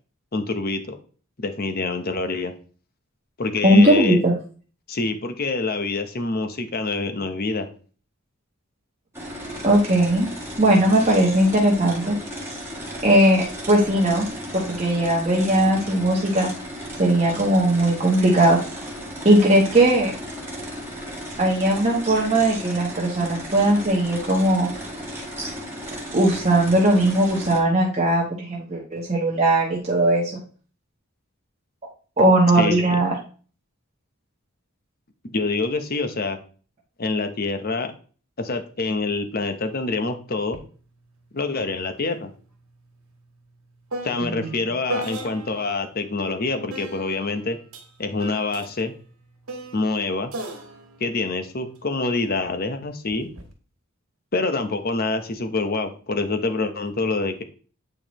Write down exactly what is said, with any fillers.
Un turbito, definitivamente lo haría. Un turbito. Porque, sí, porque la vida sin música no es, no es vida. Ok, bueno, me parece interesante. Eh, pues sí, ¿no? Porque llegando ya sin música sería como muy complicado. ¿Y crees que haya una forma de que las personas puedan seguir como usando lo mismo que usaban acá, por ejemplo, el celular y todo eso? ¿O no Sí, habría... yo digo que sí, o sea, en la Tierra, o sea, en el planeta tendríamos todo lo que habría en la Tierra. O sea, me mm, refiero a en cuanto a tecnología, porque pues obviamente es una base nueva que tiene sus comodidades así, pero tampoco nada así súper guau. Por eso te pregunto lo de que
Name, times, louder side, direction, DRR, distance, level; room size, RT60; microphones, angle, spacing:
voice 1, 0.3-1.0 1.4-2.5 3.4-4.2 4.9-7.7 32.6-33.0 35.2-36.4 37.0-37.9 38.4-40.6 41.3-42.3 44.0-47.6 48.0-48.9 49.7-50.3 51.0-53.3 54.3-57.4, left 3 dB, 45° left, 8 dB, 0.9 m, -26 dB
voice 2, 3.6-4.3 9.6-10.3 10.6-12.2 13.0-14.3 14.5-16.5 17.0-18.6 19.2-20.1 21.4-24.7 26.1-30.3 32.2-33.2 44.2-44.5, right 1 dB, 30° right, -3 dB, 1.1 m, -18 dB
sound 1, 9.1-27.6, equal, 10° right, 1.7 m, -35 dB
sound 2, 40.5-40.7 41.0-45.8 46.7-52.2 53.1-53.5, right 1 dB, 80° right, 1.8 m, -38 dB
8.8 x 4.6 x 3.1 m, 0.40 s
head